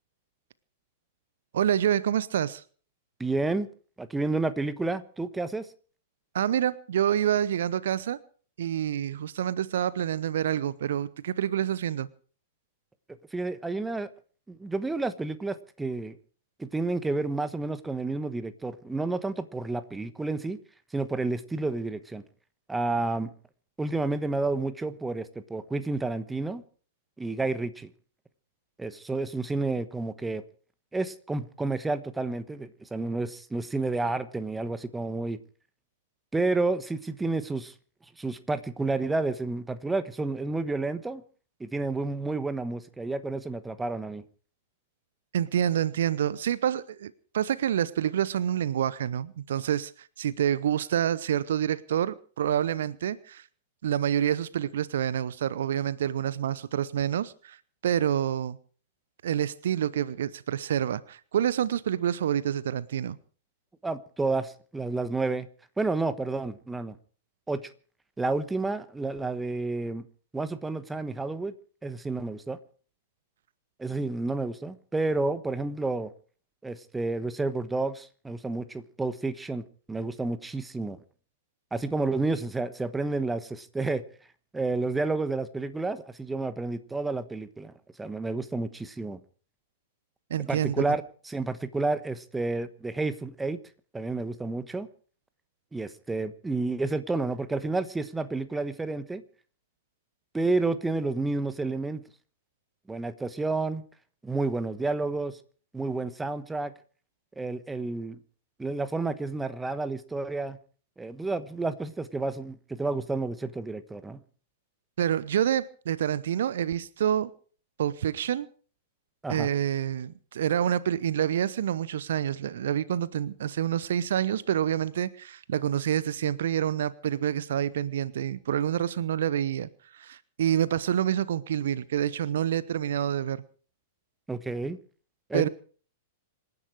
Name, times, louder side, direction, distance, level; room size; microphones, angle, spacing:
voice 1, 1.5-2.6 6.3-8.2 8.6-12.1 45.3-53.5 53.8-57.6 57.8-58.6 59.2-63.2 90.3-90.9 115.0-117.3 117.8-118.5 119.3-133.4 135.3-135.5, right 10 dB, 60° right, 0.8 m, -27 dB
voice 2, 3.2-3.7 4.0-5.7 13.3-14.1 14.5-16.2 16.6-20.6 20.9-22.2 22.7-23.3 23.8-26.6 27.2-27.9 28.8-30.4 30.9-35.4 36.3-37.7 38.2-41.2 41.6-44.2 63.8-65.5 65.8-66.9 67.5-67.6 68.2-70.0 70.3-71.5 71.8-72.6 73.8-76.1 76.6-79.6 79.9-81.0 81.7-84.0 84.5-87.7 88.0-89.2 90.4-93.6 93.9-94.9 95.7-99.2 100.3-102.0 102.9-103.8 104.2-105.4 105.7-106.7 107.4-108.2 108.6-110.6 111.0-114.2 119.2-119.5 134.3-134.8 135.3-135.5, right 3 dB, 10° right, 1.2 m, -30 dB
26.5 x 11.0 x 4.8 m
figure-of-eight pair, 100°, 0 cm